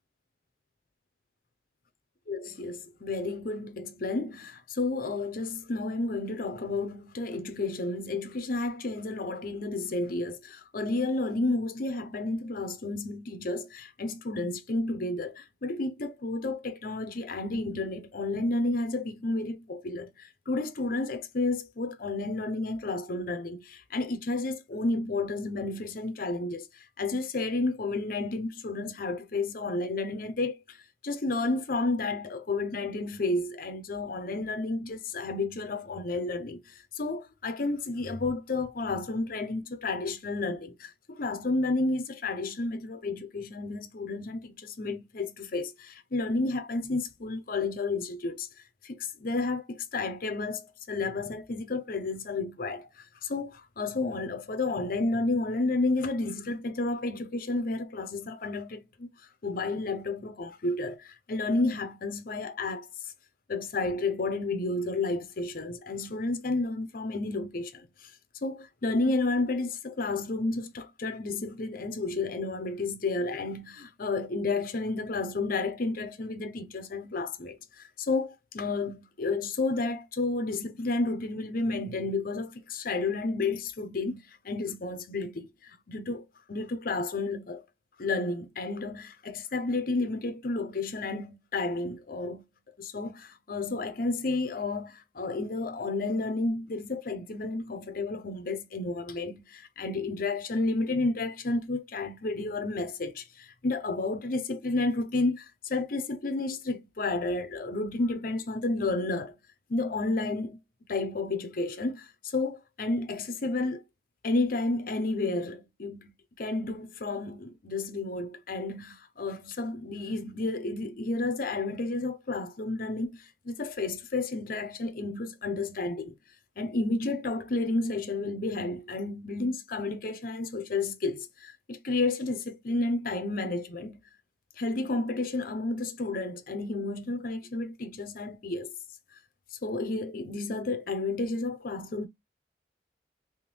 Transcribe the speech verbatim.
Yes, yes, very good explain. So, uh, just now I'm going to talk about uh, education. Means education had changed a lot in the recent years. Earlier, learning mostly happened in the classrooms with teachers and students sitting together. But with the growth of technology and the internet, online learning has uh, become very popular. Today, students experience both online learning and classroom learning, and each has its own importance, benefits, and challenges. As you said, in COVID nineteen, students have to face the online learning, and they just learn from that uh, COVID nineteen phase, and so online learning just habitual of online learning. So I can see about the classroom training. So traditional learning, so classroom learning is a traditional method of education where students and teachers meet face to face. Learning happens in school, college, or institutes. Fix they have fixed timetables, syllabus, and physical presence are required. So also on, for the online learning, online learning is a digital method of education where classes are conducted through mobile, laptop, or computer, and learning happens via apps, website, recorded videos, or live sessions, and students can learn from any location. So learning environment is the classroom, so structured, discipline, and social environment is there, and uh, interaction in the classroom, direct interaction with the teachers and classmates. So uh, uh, so that so discipline and routine will be maintained because of fixed schedule and builds routine and responsibility due to due to classroom uh, learning, and uh, accessibility limited to location and timing. Uh, so, uh, so I can say uh, uh, in the online learning there is a flexible and comfortable home-based environment, and interaction, limited interaction through chat, video, or message. And about the discipline and routine, self-discipline is required. Uh, routine depends on the learner in the online type of education. So, and accessible anytime, anywhere. You can do from this remote, and uh, some these the, the- here are the advantages of classroom learning. There is a face-to-face interaction improves understanding, and immediate doubt clearing session will be held, and buildings communication and social skills. It creates a discipline and time management, healthy competition among the students, and emotional connection with teachers and peers. So here these are the advantages of classroom.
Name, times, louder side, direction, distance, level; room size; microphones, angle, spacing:
voice 1, 2.3-26.7 27.0-30.8 31.0-48.5 48.8-59.1 59.4-62.9 63.5-67.9 68.4-87.6 88.0-92.4 92.8-109.4 109.7-110.6 110.9-112.1 112.3-113.8 114.2-116.1 116.4-123.2 123.4-126.1 126.6-134.0 134.6-138.7 139.6-142.1, left 2 dB, 55° left, 0.7 m, -31 dB
3.6 x 3.0 x 3.0 m
head